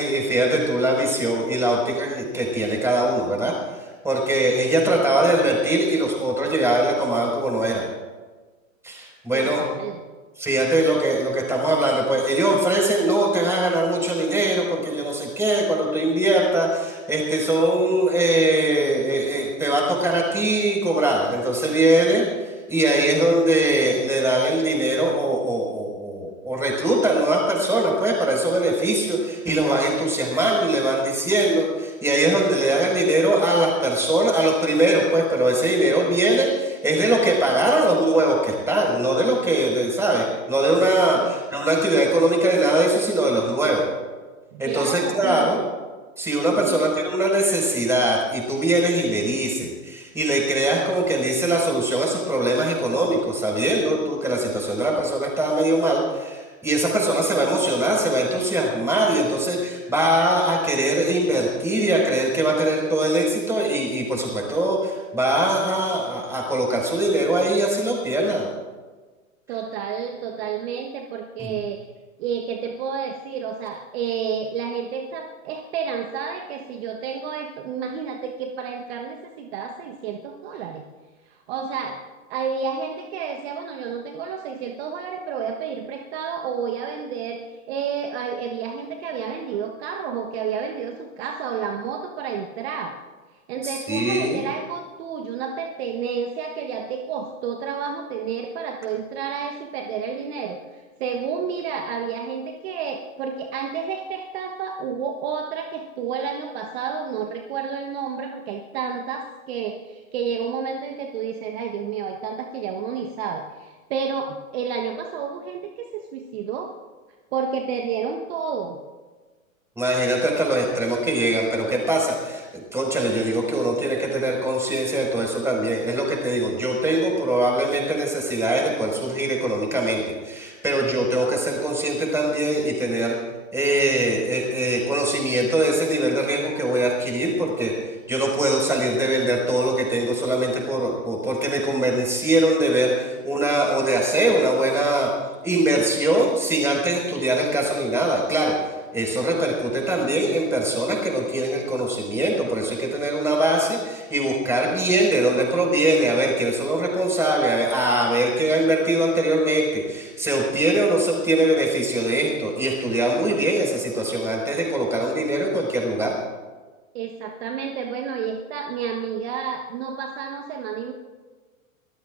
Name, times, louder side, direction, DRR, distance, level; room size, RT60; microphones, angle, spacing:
voice 1, 0.0-7.8 8.8-9.6 10.4-43.8 44.6-45.6 46.2-68.4 71.4-71.6 93.6-94.4 119.8-133.2 133.5-137.7 138.1-145.1 145.4-148.5 148.9-166.2, right 1 dB, 5° right, -1 dB, 5.3 m, -22 dB
voice 2, 9.3-10.0 41.1-41.4 44.5-45.7 46.6-46.9 69.5-71.9 72.2-80.8 81.5-82.0 82.3-92.9 93.5-116.7 117.3-118.8 166.9-170.9, right 7 dB, 45° right, 3 dB, 1.3 m, -30 dB
25.5 x 18.5 x 2.5 m, 1.3 s
figure-of-eight pair, 110°, 41 cm